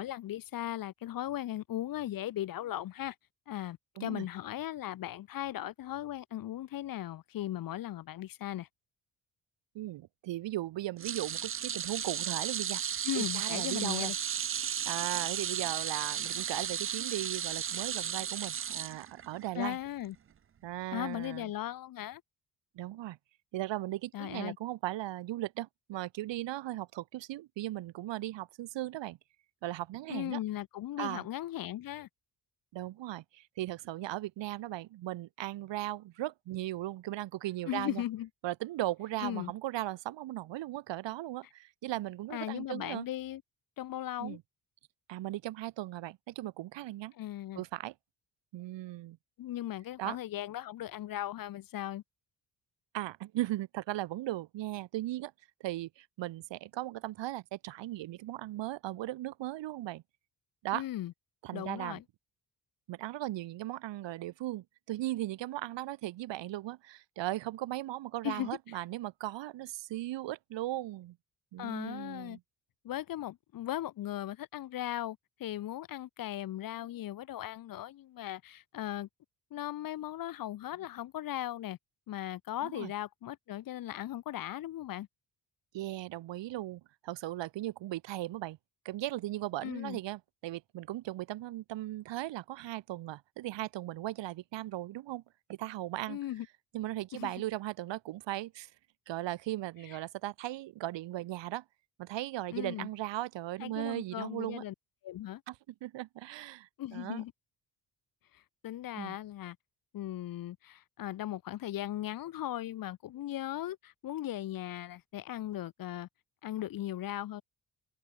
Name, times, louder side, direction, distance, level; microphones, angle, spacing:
voice 1, 0.0-3.2 3.5-8.7 13.0-14.2 19.6-20.2 20.9-22.2 24.1-24.6 30.1-32.1 37.7-38.3 39.2-39.5 42.3-43.4 43.8-44.4 47.2-47.6 49.4-52.0 60.7-61.1 61.5-62.0 68.2-68.5 71.6-72.4 72.8-79.1 79.5-81.8 82.1-85.1 89.6-90.0 96.1-96.5 97.1-97.3 99.9-100.0 102.5-102.9 103.6-104.7 105.0-105.4 106.8-107.3 108.3-109.6 109.9-116.1 116.4-117.4, left 13 dB, 50° left, 0.5 m, -38 dB
voice 2, 4.0-4.3 9.7-12.8 13.1-14.1 14.9-19.8 20.6-21.5 22.7-23.2 23.5-29.2 29.6-30.4 31.0-31.3 32.7-38.0 38.4-43.1 44.2-44.4 45.1-47.1 47.5-47.9 48.5-49.2 50.0-50.2 52.9-55.3 55.6-60.0 60.6-60.8 61.4-62.0 62.9-71.2 71.5-72.4 82.6-82.9 85.7-88.6 88.8-95.2 95.5-96.2 96.7-98.7 99.1-101.6 102.0-104.6 105.5-105.6 105.8-107.2 109.0-109.2, right 15 dB, 70° right, 0.8 m, -37 dB
sound 1, 11.0-19.5 19.8-20.1 21.2-21.3, right 8 dB, 30° right, 0.5 m, -34 dB
cardioid pair, 140°, 45 cm